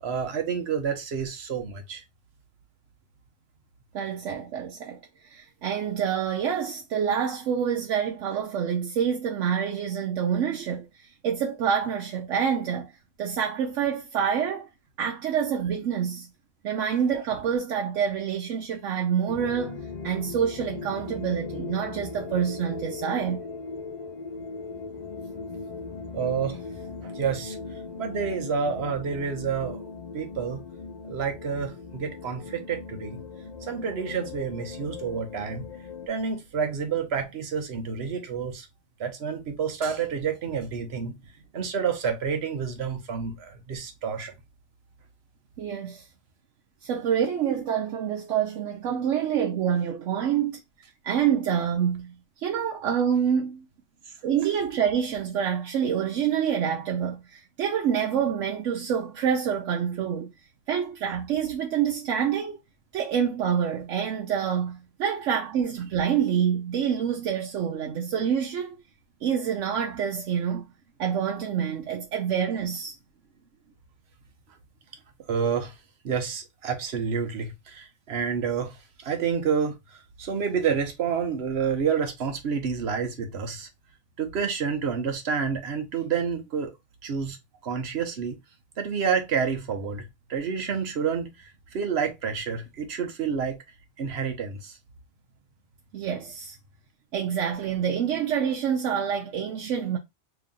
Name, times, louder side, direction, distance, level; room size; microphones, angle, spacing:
voice 1, 0.0-2.0 26.1-26.6 27.0-27.6 28.0-29.9 30.1-30.6 31.1-33.2 33.6-35.6 36.1-38.7 39.0-41.1 41.5-44.3 75.3-75.7 76.0-83.7 84.2-86.7 87.0-87.4 87.6-88.4 88.8-93.6 94.0-94.8, right 6 dB, 65° right, 1.0 m, -29 dB
voice 2, 3.9-12.9 13.2-14.7 15.0-16.3 16.6-23.4 45.6-46.1 46.8-50.6 51.0-53.6 54.2-60.3 60.7-62.6 62.9-68.8 69.2-70.6 71.0-72.9 95.9-96.6 97.1-100.0, right 8 dB, 85° right, 1.0 m, -27 dB
sound 1, 19.3-36.1, left 4 dB, 50° left, 0.5 m, -39 dB
3.0 x 2.8 x 3.6 m
omnidirectional pair, 1.2 m